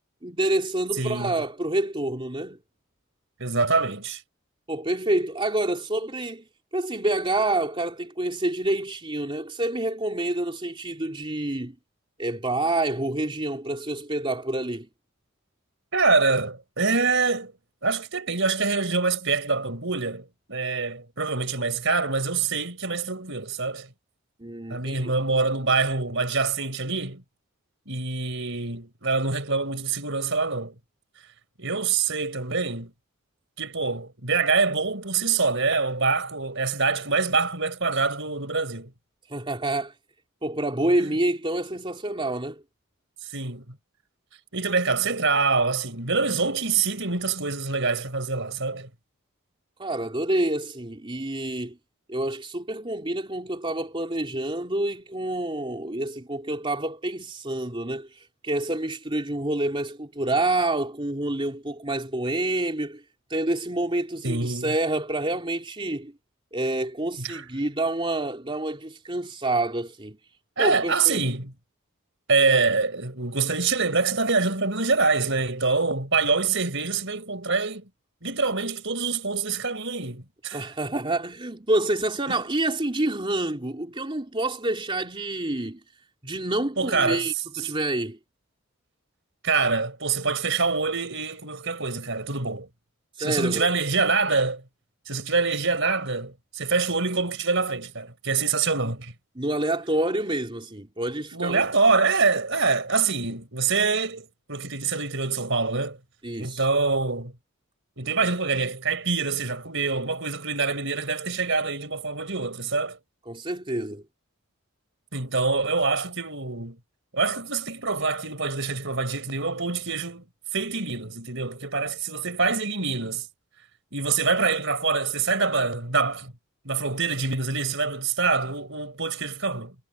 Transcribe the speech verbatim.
endereçando Sim, para o retorno, né? exatamente. Pô, perfeito. Agora, sobre. Assim, B H, o cara tem que conhecer direitinho, né? O que você me recomenda no sentido de é, bairro, região para se hospedar por ali? Cara, é, acho que depende. Acho que a região mais perto da Pampulha é, provavelmente é mais caro, mas eu sei que é mais tranquilo, sabe? Hum, A minha irmã entendi. mora no bairro adjacente ali e ela não reclama muito de segurança lá, não. Eu sei também que, pô, B H é bom por si só, né? É o barco, é a cidade com mais barco por metro quadrado do, do Brasil. Pô, para Boemia, então, é sensacional, né? Sim. E tem o Mercado Central, assim. Belo Horizonte em si tem muitas coisas legais pra fazer lá, sabe? Cara, adorei, assim. E eu acho que super combina com o que eu tava planejando e com, e assim, com o que eu tava pensando, né? Que é essa mistura de um rolê mais cultural, com um rolê um pouco mais boêmio, tendo esse momentozinho de Sim. serra para realmente é, conseguir dar uma, dar uma descansada, assim. Pô, É, perfeito. assim, é, eu gostaria de te lembrar que você está viajando para Minas Gerais, né? Então, paiol e cerveja você vai encontrar em, literalmente em todos os pontos desse caminho aí. Pô, sensacional. E assim, de rango, o que eu não posso deixar de, de não Pô, cara, comer enquanto eu estiver s- aí? cara, pô, você pode fechar o olho e comer qualquer coisa, cara, é tudo bom. Se você não Sério, tiver velho. alergia a nada, se você tiver alergia a nada, você fecha o olho e come o que tiver na frente, cara, porque é sensacional. No aleatório mesmo, assim. Pode No ficar. aleatório, é, é, assim, você, pelo que entendi, você é do interior de São Paulo, né? Isso. Então, então imagina uma galinha caipira, você já comeu, alguma coisa culinária mineira deve ter chegado aí de uma forma ou de outra, sabe? Com certeza. Então, eu acho que o. Eu acho que o que você tem que provar aqui, não pode deixar de provar de jeito nenhum, é o pão de queijo feito em Minas, entendeu? Porque parece que se você faz ele em Minas e você vai pra ele pra fora, você sai da, ba- da, da fronteira de Minas ali, você vai para outro estado, o, o pão de queijo fica ruim.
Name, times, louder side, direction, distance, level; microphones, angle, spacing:
voice 1, 0.2-2.6 4.7-6.5 6.7-11.7 12.2-14.9 24.4-25.1 39.3-39.9 40.4-42.6 49.8-51.8 52.1-63.0 63.3-66.1 66.5-70.2 70.6-71.2 80.5-85.8 86.2-88.2 93.2-93.7 99.3-101.6 106.2-106.6 113.3-114.0, right 1 dB, 25° right, 3.2 m, -27 dB
voice 2, 1.0-1.3 3.4-4.2 15.9-17.5 17.8-23.9 24.7-27.2 27.9-30.7 31.6-32.9 33.6-38.9 41.0-41.1 43.3-43.7 44.5-48.9 64.2-64.7 67.2-67.4 70.6-71.5 72.3-77.8 78.2-80.6 82.3-82.4 86.8-87.3 89.4-92.7 93.2-94.6 95.1-99.1 101.3-106.0 106.4-107.3 108.0-113.0 115.1-116.8 117.1-123.3 123.9-126.3 126.6-129.7, right 4 dB, 60° right, 4.8 m, -25 dB
head